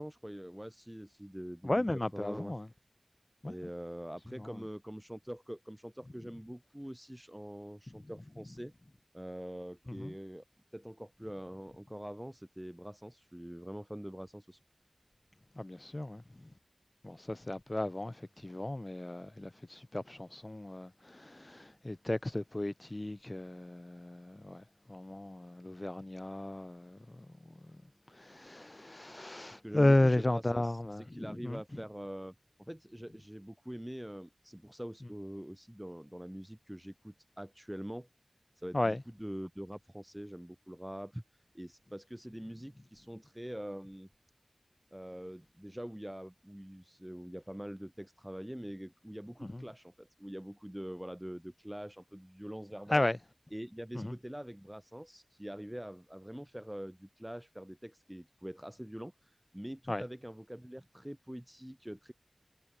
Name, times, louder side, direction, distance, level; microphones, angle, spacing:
voice 1, 0.0-1.9 2.1-2.5 3.5-8.7 9.1-10.4 10.7-14.6 29.6-38.1 38.6-44.1 44.9-53.1 53.5-62.1, equal, 10° right, 6.9 m, -44 dB
voice 2, 1.6-2.7 3.4-3.6 4.4-4.6 9.9-10.1 15.6-16.5 17.0-27.8 28.1-31.8 38.7-39.0 49.4-49.6 52.9-53.2 53.9-54.1 59.9-60.0, left 1 dB, 35° left, 6.3 m, -34 dB
wide cardioid pair, 40°, 0 cm